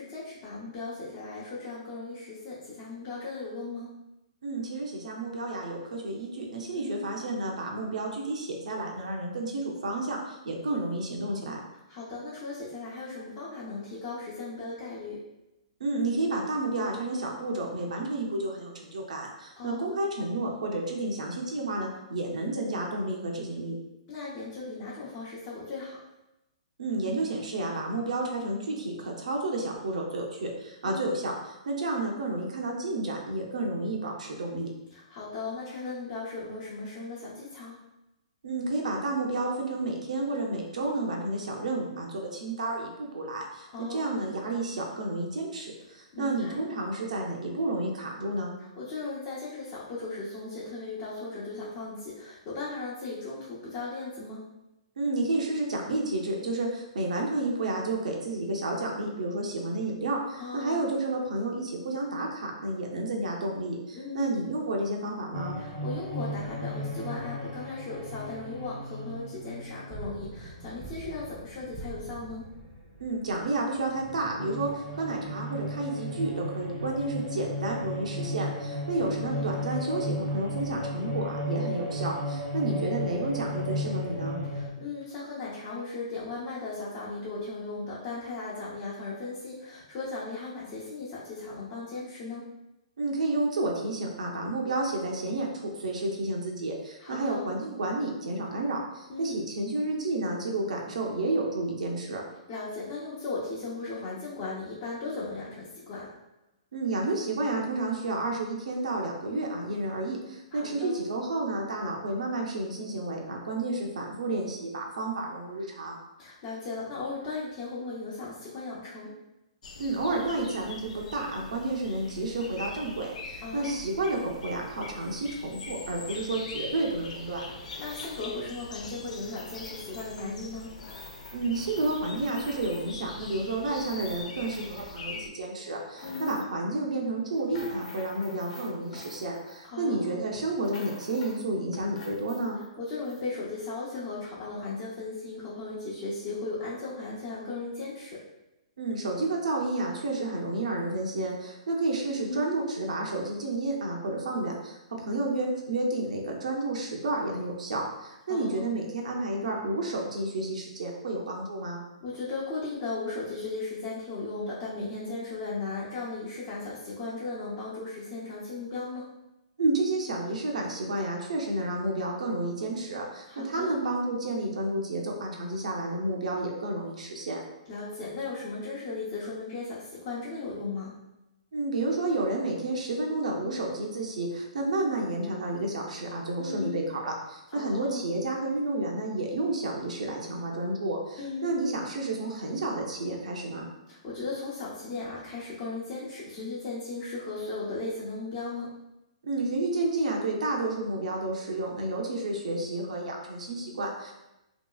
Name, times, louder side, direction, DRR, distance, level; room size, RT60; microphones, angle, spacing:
voice 1, 0.0-3.9 6.7-7.1 11.9-15.2 19.6-20.0 24.1-26.0 30.8-31.1 34.9-37.8 43.7-44.3 45.9-46.6 48.6-54.5 60.4-60.9 64.0-64.3 65.6-72.5 77.2-77.4 79.2-79.7 84.5-92.5 97.0-97.5 99.1-99.4 102.5-106.1 110.5-111.0 116.2-119.1 123.4-123.8 127.8-130.7 136.0-136.3 139.7-140.2 142.8-148.2 152.2-152.5 158.3-158.7 162.0-169.1 173.2-173.8 177.7-180.9 186.4-186.8 187.5-188.0 191.2-191.5 193.9-198.7, left 3 dB, 35° left, -8 dB, 0.7 m, -37 dB
voice 2, 4.4-11.6 15.8-23.7 26.8-31.3 31.7-34.7 38.4-48.5 55.0-65.6 73.0-84.4 93.0-102.2 106.7-115.9 119.8-127.4 131.3-142.6 148.8-161.8 169.6-177.4 181.5-193.6 199.2-204.1, right 2 dB, 85° right, 0 dB, 0.6 m, -31 dB
sound 1, 65.3-73.5 73.8-84.7, equal, 10° right, 0.6 m, -35 dB
sound 2, 119.6-135.3, left 3 dB, 75° left, 0.4 m, -43 dB
sound 3, 126.8-128.3 128.8-135.2 135.6-136.6 137.1-140.0 140.3-141.4 141.7-142.7 143.0-143.2, left 2 dB, 55° left, 0.9 m, -48 dB
2.9 x 2.8 x 2.3 m, 0.94 s
hypercardioid pair, 150°, 4 cm